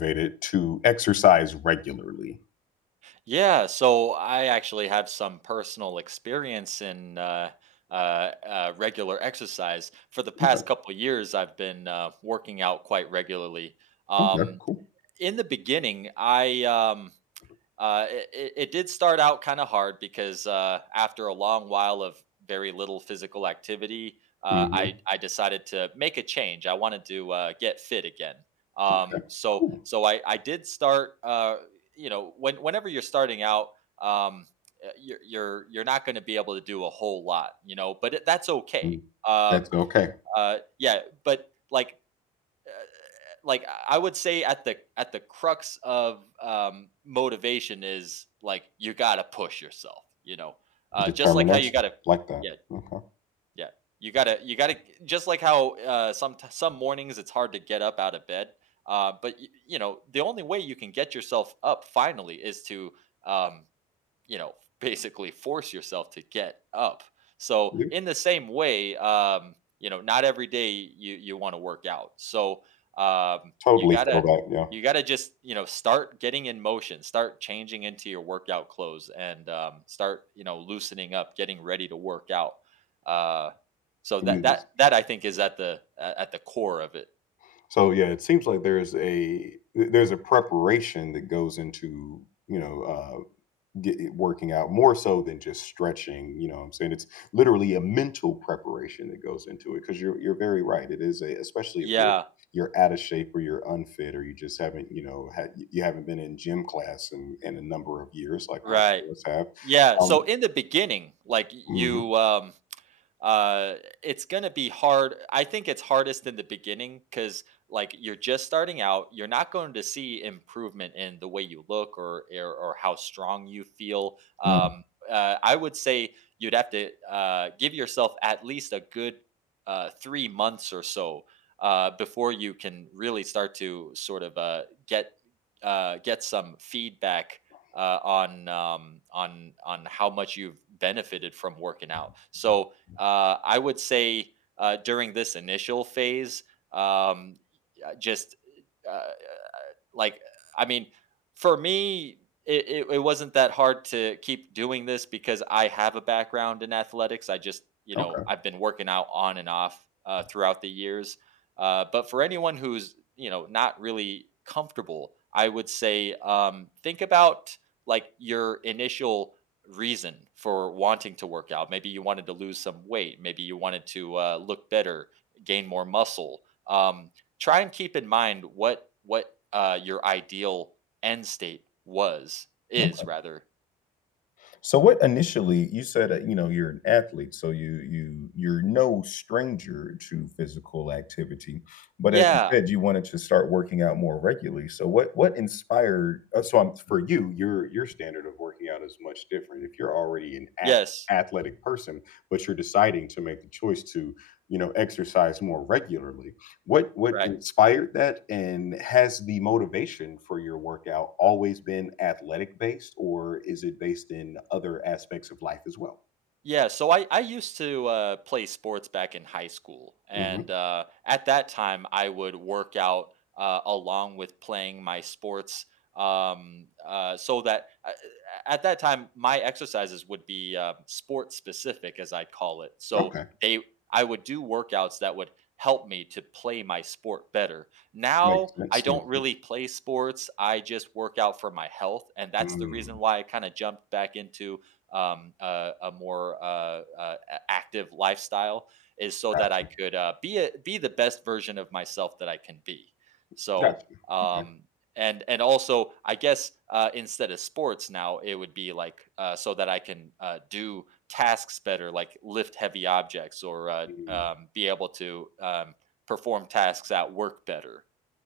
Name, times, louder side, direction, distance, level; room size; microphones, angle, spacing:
voice 1, 0.0-2.4 10.5-10.6 14.2-14.8 24.5-24.9 28.9-29.2 29.6-29.8 38.8-39.0 39.5-40.1 51.0-51.7 52.1-52.4 52.7-53.0 67.7-67.9 73.6-74.7 84.2-84.5 87.7-93.2 93.7-102.1 102.5-110.2 111.7-112.0 124.4-124.7 157.9-158.3 182.8-183.1 184.4-192.3 192.5-200.7 201.1-215.9 220.1-220.4 232.9-233.2 238.2-239.0 242.4-242.9 249.3-249.5 253.6-253.7 254.3-254.4 263.9-264.2, left 11 dB, 60° left, 0.7 m, -26 dB
voice 2, 3.0-7.5 7.9-13.7 14.1-14.5 15.2-17.1 17.8-22.1 22.5-24.1 24.4-28.3 28.8-29.6 29.9-31.7 32.0-33.7 34.0-34.4 34.8-38.9 39.2-39.6 40.3-41.4 41.7-41.9 42.7-45.1 45.3-49.9 50.3-50.5 50.9-51.9 53.6-53.7 54.0-58.5 58.9-62.9 63.2-63.6 64.3-64.5 64.8-66.0 66.3-66.9 67.4-69.5 69.8-72.6 73.0-73.4 73.9-74.2 74.7-79.7 80.0-82.5 83.1-83.5 84.0-87.0 101.8-102.2 108.6-109.0 109.7-112.5 113.2-117.4 117.7-124.1 124.4-124.7 125.1-126.1 126.4-129.1 129.7-131.2 131.6-135.1 135.6-137.2 137.7-140.5 140.8-142.7 143.0-144.2 144.6-146.4 146.7-147.3 147.8-148.2 148.8-150.8 151.4-152.1 152.5-157.6 157.9-159.8 160.1-161.1 161.6-162.9 163.2-165.1 165.3-167.6 167.9-169.3 169.7-170.1 170.4-175.0 175.5-176.4 176.7-177.1 177.4-178.8 179.1-179.3 179.5-180.7 181.0-181.6 181.9-182.4 182.7-183.4 192.1-192.5 200.6-201.1 207.1-207.3 216.5-223.1 223.4-225.6 226.0-233.1 233.4-233.6 233.9-235.3 235.6-237.6 237.9-244.6 244.9-248.6 249.0-252.8 253.4-253.7 254.1-254.6 255.0-258.9 259.2-260.8 261.1-265.7 266.1-267.8, right 10 dB, 50° right, 0.5 m, -27 dB
13.5 x 6.3 x 4.4 m
cardioid pair, 85°, 16 cm